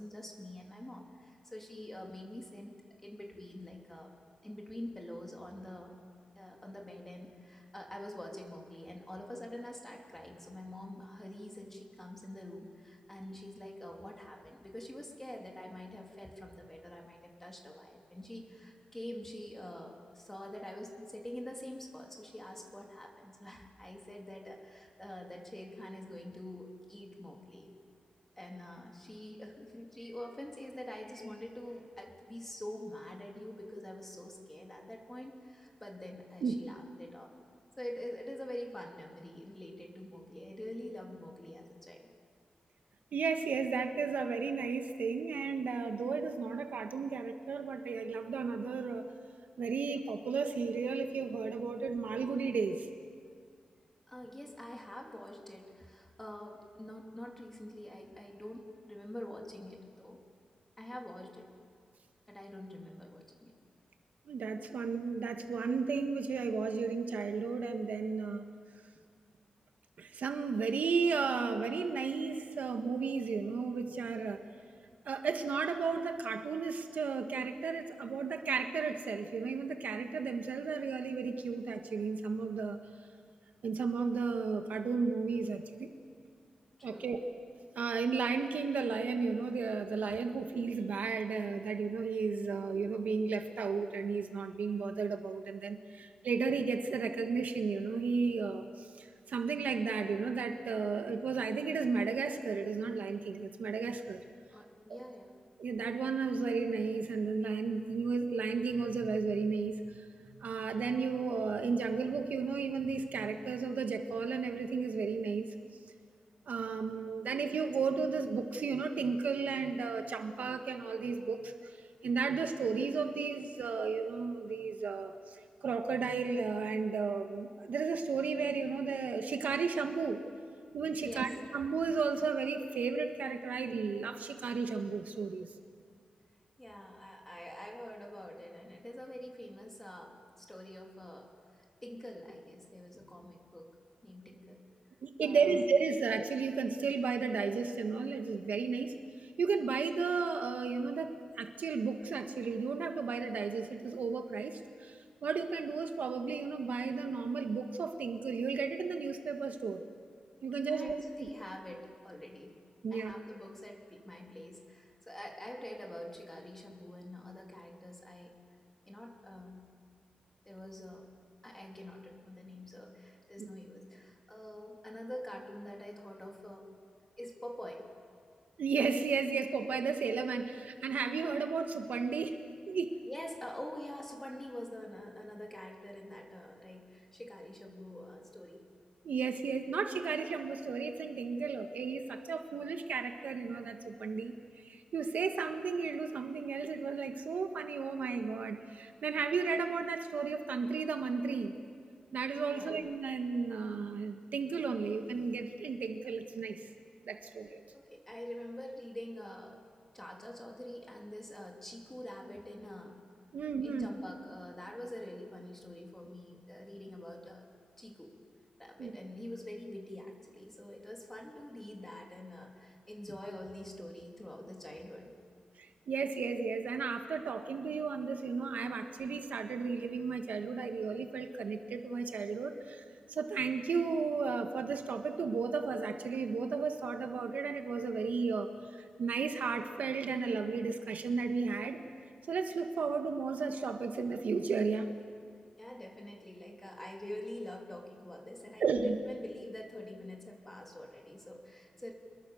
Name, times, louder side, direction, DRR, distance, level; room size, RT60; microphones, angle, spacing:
voice 1, 0.0-2.8 3.0-4.1 4.4-6.0 6.3-27.7 28.4-37.3 37.8-42.1 54.1-60.2 60.8-61.5 62.3-63.5 86.8-87.1 104.5-105.3 131.0-131.3 136.6-143.7 144.0-144.6 145.2-145.6 160.7-162.6 162.9-168.3 168.9-169.7 170.5-171.1 171.4-176.7 177.2-177.9 183.1-188.6 202.5-202.8 207.7-209.6 209.9-213.0 213.6-217.4 217.8-218.1 218.6-225.1 245.6-251.9, left 1 dB, 10° left, 0 dB, 2.9 m, -46 dB
voice 2, 43.1-49.0 49.6-52.9 64.3-68.5 70.0-74.4 75.0-82.8 83.6-85.9 86.8-87.2 87.7-104.2 104.9-105.0 105.6-110.0 110.4-115.5 116.5-121.5 122.0-130.2 130.7-135.5 145.0-148.9 149.4-159.8 160.4-161.3 162.8-163.1 173.4-173.5 178.6-182.4 182.7-182.9 189.0-194.3 194.6-201.6 202.1-206.7 207.0-207.6 213.3-213.9 218.8-218.9 225.6-241.8 242.3-244.9 248.6-249.0, right 5 dB, 80° right, 6 dB, 1.6 m, -34 dB
29.0 x 21.5 x 7.2 m, 2.1 s
wide cardioid pair, 130°, 3 cm